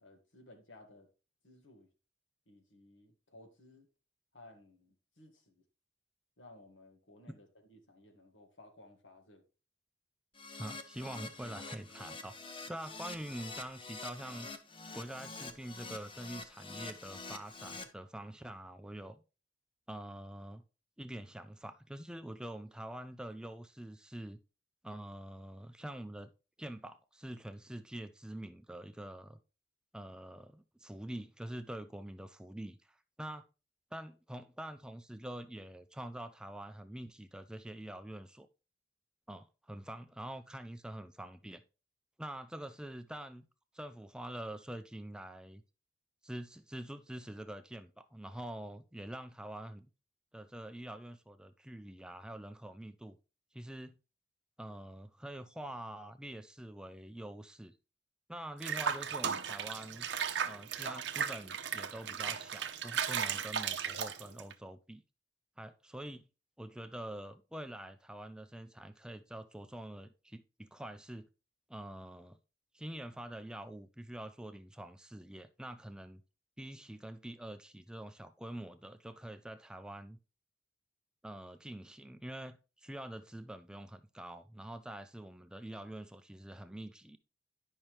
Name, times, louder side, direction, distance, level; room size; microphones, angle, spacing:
voice 1, 0.0-1.1 1.4-1.9 2.5-3.9 4.3-5.7 6.4-9.4, left 2 dB, 80° left, 1.7 m, -58 dB
Keyboard (musical), 10.3-17.8, left 3 dB, 25° left, 0.7 m, -46 dB
voice 2, 10.6-12.4 12.7-14.5 14.9-19.2 19.9-20.6 21.0-24.4 24.8-26.3 26.6-29.4 29.9-33.5 33.9-38.5 39.3-41.6 42.2-43.5 43.7-45.6 46.2-49.9 50.3-53.2 53.5-54.0 54.6-57.8 58.3-60.1 60.5-65.0 65.6-66.2 66.6-71.3 71.7-72.4 72.7-76.2 76.6-80.2 81.2-87.2, right 1 dB, 5° right, 0.3 m, -45 dB
Water / Bathtub (filling or washing), 58.6-64.5, right 7 dB, 65° right, 0.7 m, -36 dB
10.5 x 5.5 x 3.1 m
head